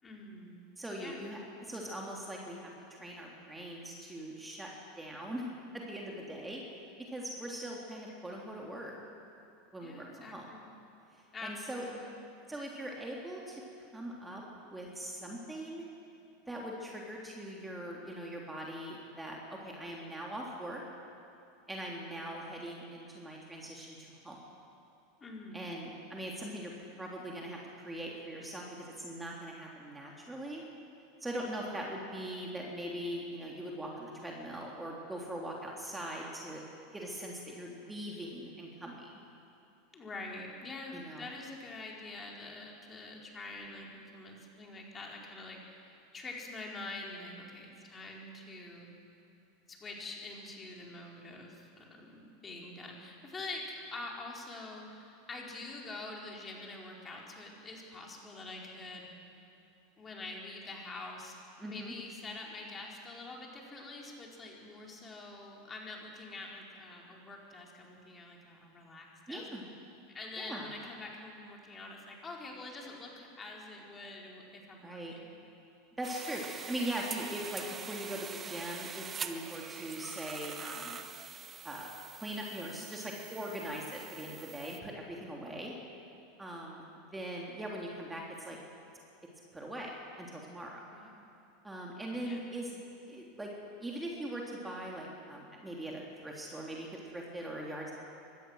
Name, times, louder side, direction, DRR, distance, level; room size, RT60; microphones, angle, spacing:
voice 1, 0.0-0.7 1.0-1.2 9.8-10.6 11.3-12.1 25.2-25.8 39.9-48.9 49.7-59.1 60.0-61.4 61.6-69.4 70.1-75.3 85.4-85.6 90.9-91.1 92.2-92.5, left 2 dB, 20° left, -1 dB, 4.4 m, -45 dB
voice 2, 0.8-4.7 5.0-5.5 5.7-6.6 7.1-8.9 9.7-10.5 11.1-11.8 12.5-13.6 13.9-15.8 16.5-20.8 21.7-24.4 25.5-26.7 27.0-27.6 27.8-30.6 31.2-36.6 36.9-39.1 40.9-41.2 61.6-61.9 69.3-69.7 70.4-70.7 74.8-75.1 76.0-81.0 81.6-81.9 82.1-85.7 86.4-88.6 89.5-90.8 91.6-92.8 93.1-93.5 93.8-97.9, right 1 dB, 10° right, -2 dB, 3.2 m, -41 dB
sound 1, 76.0-84.8, right 6 dB, 25° right, 1.3 m, -44 dB
24.0 x 17.5 x 6.5 m, 2.8 s
figure-of-eight pair, 85°, 0 cm